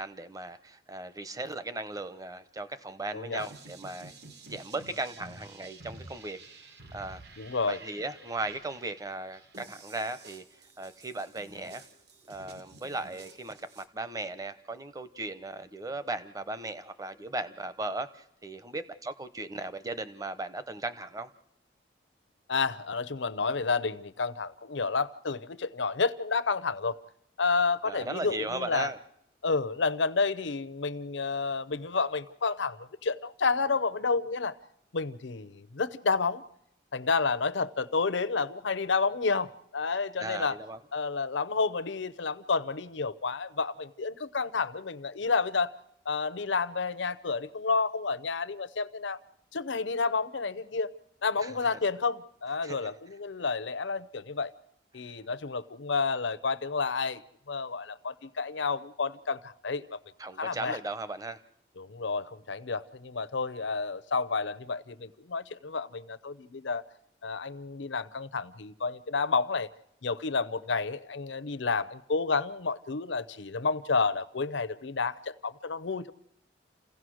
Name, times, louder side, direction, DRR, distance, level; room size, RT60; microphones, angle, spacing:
voice 1, 0.0-4.1 4.5-6.4 6.9-7.2 7.7-11.8 12.3-21.3 27.8-29.0 40.2-40.8 51.4-51.8 52.6-52.9 60.2-61.4, right 2 dB, 20° right, 12 dB, 0.9 m, -37 dB
voice 2, 3.1-3.5 7.4-7.8 22.5-27.0 27.4-28.9 29.4-34.6 34.9-36.4 36.9-40.6 40.9-45.7 46.1-49.2 49.5-50.9 51.2-54.5 54.9-57.2 57.5-60.0 60.4-60.8 61.8-66.8 67.2-69.7 70.0-76.1, left 4 dB, 80° left, 14 dB, 0.8 m, -30 dB
sound 1, 3.4-13.9, right 3 dB, 60° right, 1.6 m, -51 dB
28.5 x 16.5 x 6.4 m, 0.78 s
head